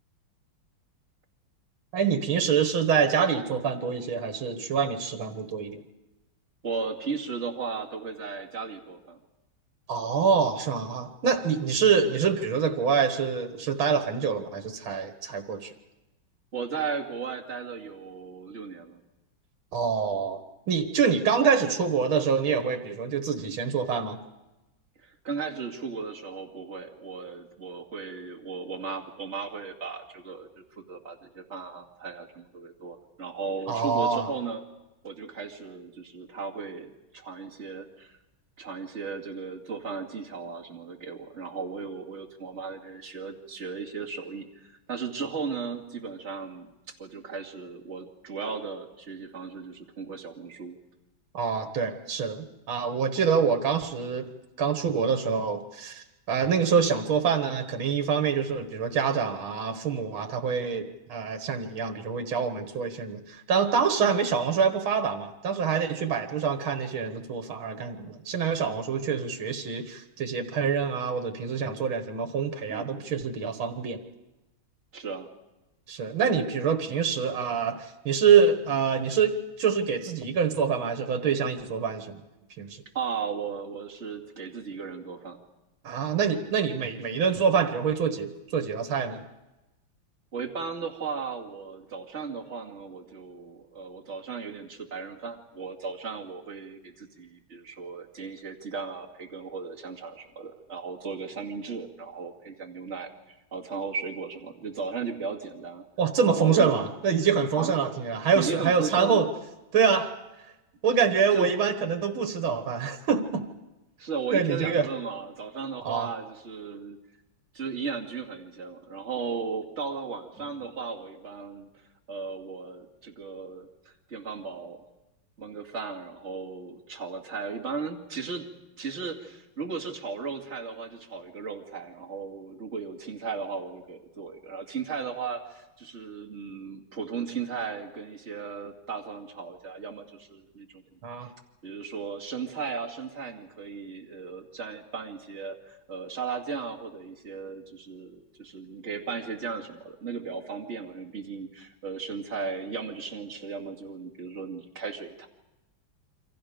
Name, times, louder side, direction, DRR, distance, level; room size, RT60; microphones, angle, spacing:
voice 1, 1.9-5.8 9.9-15.7 19.7-20.4 20.7-24.2 33.7-34.3 51.3-54.3 54.6-74.0 75.9-82.1 82.6-82.8 85.8-89.2 106.0-109.3 109.7-110.1 110.8-113.4 114.3-114.9 115.8-116.1 141.0-141.3, right 6 dB, 75° right, 7 dB, 2.3 m, -26 dB
voice 2, 6.6-9.2 16.5-19.0 25.0-34.6 35.0-38.2 38.6-50.7 72.7-73.1 74.9-75.3 82.9-85.4 90.3-103.1 103.5-105.8 106.3-106.7 107.6-107.8 108.3-109.3 111.3-111.5 114.0-117.0 117.5-121.7 122.1-124.8 125.4-128.5 128.8-140.8 141.2-141.3 141.6-155.3, right 5 dB, 35° right, -2 dB, 2.7 m, -36 dB
29.0 x 25.0 x 5.1 m, 1.0 s
omnidirectional pair, 2.2 m